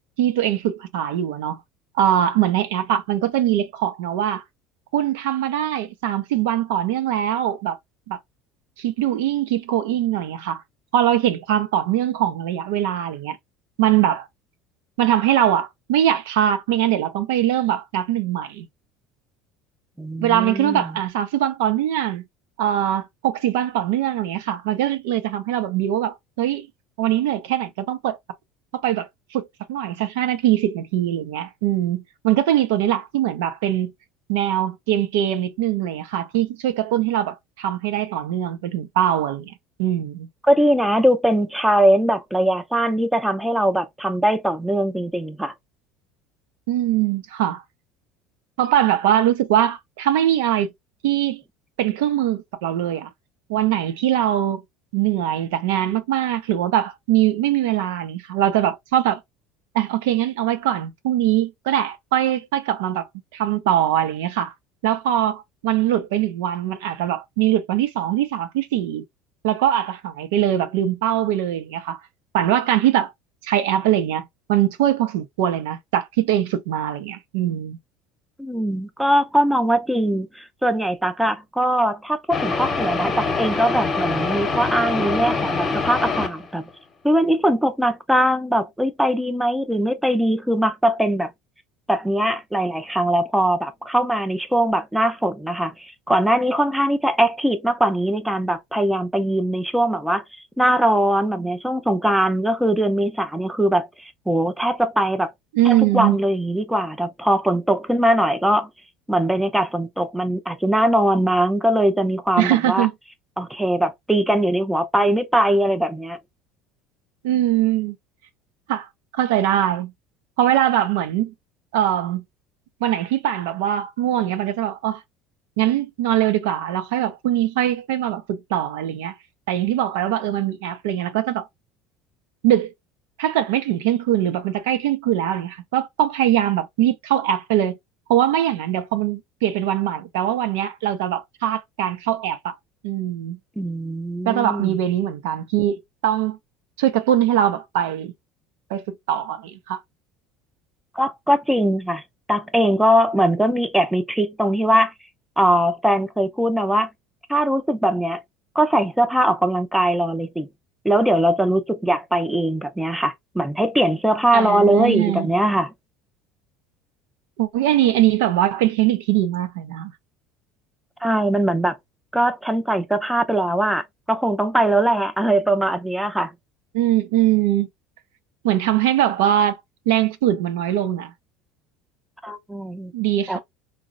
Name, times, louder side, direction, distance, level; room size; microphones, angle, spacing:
voice 1, 0.2-1.6 2.0-4.4 4.9-7.8 8.1-8.2 8.8-10.6 10.9-13.4 13.8-14.3 15.0-18.7 20.2-22.2 22.6-26.7 27.0-28.2 28.7-33.9 34.3-39.5 39.8-40.3 46.7-47.6 48.6-50.7 51.0-51.4 51.8-53.1 53.5-54.6 54.9-59.2 59.7-63.1 63.3-64.5 64.8-69.0 69.4-72.0 72.3-73.1 73.4-77.8 105.5-106.2 112.4-112.9 117.2-118.0 118.7-118.9 119.1-119.9 120.4-121.3 121.7-122.2 122.8-125.0 125.6-129.1 129.5-131.5 132.4-132.7 133.2-137.8 138.1-142.5 142.8-143.4 144.3-146.4 146.8-148.1 148.7-149.8 164.3-165.3 167.4-169.9 176.7-177.7 178.4-179.6 179.9-181.1 182.9-183.4, right 12 dB, 85° right, 0.5 m, -22 dB
voice 2, 20.0-21.0 40.5-45.5 78.4-86.7 87.0-91.3 91.9-100.2 100.6-105.3 105.6-108.7 109.1-112.9 113.4-116.2 143.6-144.8 151.0-152.0 152.3-154.9 155.4-156.9 157.3-158.2 158.6-160.5 160.8-165.7 171.0-171.8 172.1-176.3 182.2-182.9 183.3-183.4, right 1 dB, 5° right, 0.5 m, -21 dB
sound 1, 82.3-86.5, left 4 dB, 30° left, 0.8 m, -24 dB
3.7 x 2.0 x 2.4 m
supercardioid pair, 95°, 0 cm